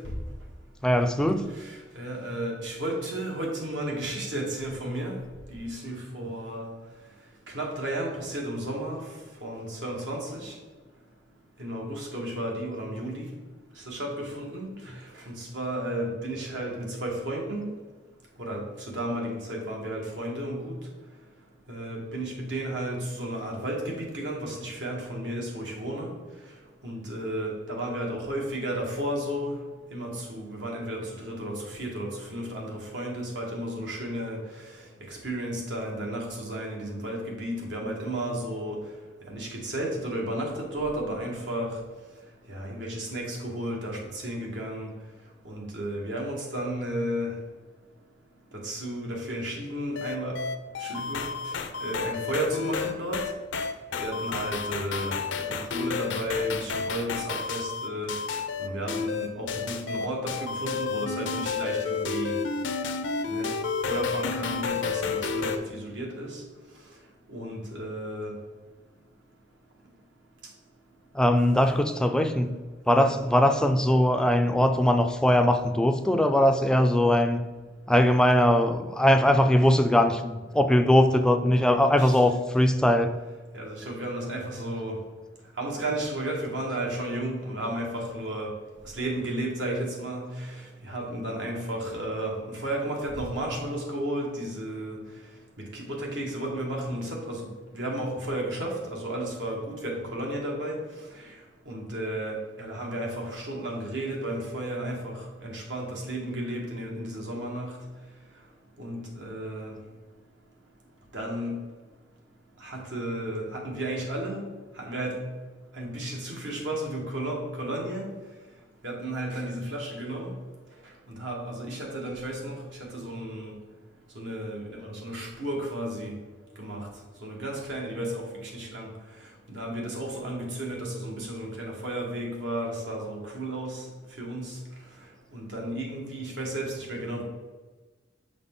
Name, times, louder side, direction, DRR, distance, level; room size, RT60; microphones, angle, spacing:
voice 1, 0.8-1.6 71.1-72.6 72.9-77.4 77.9-83.1, left 1 dB, 5° left, 7 dB, 0.3 m, -21 dB
voice 2, 1.6-5.2 5.5-6.7 7.5-9.0 9.4-10.5 11.6-13.3 13.9-14.9 15.3-17.7 18.4-20.8 21.7-26.1 26.8-29.5 29.9-34.4 35.1-38.8 39.3-41.7 42.5-44.9 45.4-47.3 48.6-50.3 50.8-53.2 54.0-55.1 55.5-58.1 58.6-62.3 63.3-63.5 63.9-66.4 67.3-68.3 72.9-73.1 81.4-82.2 83.5-85.0 85.6-88.5 89.0-90.5 90.8-95.0 95.6-97.5 97.7-100.8 101.7-105.2 105.4-107.7 108.8-109.7 111.1-111.6 112.6-114.4 114.8-115.2 115.8-118.0 118.8-120.3 121.1-123.5 124.1-126.1 126.6-126.8 127.2-128.9 129.5-133.8 134.2-134.6 135.3-137.2, right 1 dB, 75° right, -1 dB, 1.5 m, -33 dB
sound 1, 49.9-65.6, left 5 dB, 80° left, 0.5 m, -31 dB
6.6 x 3.9 x 3.6 m, 1.3 s
head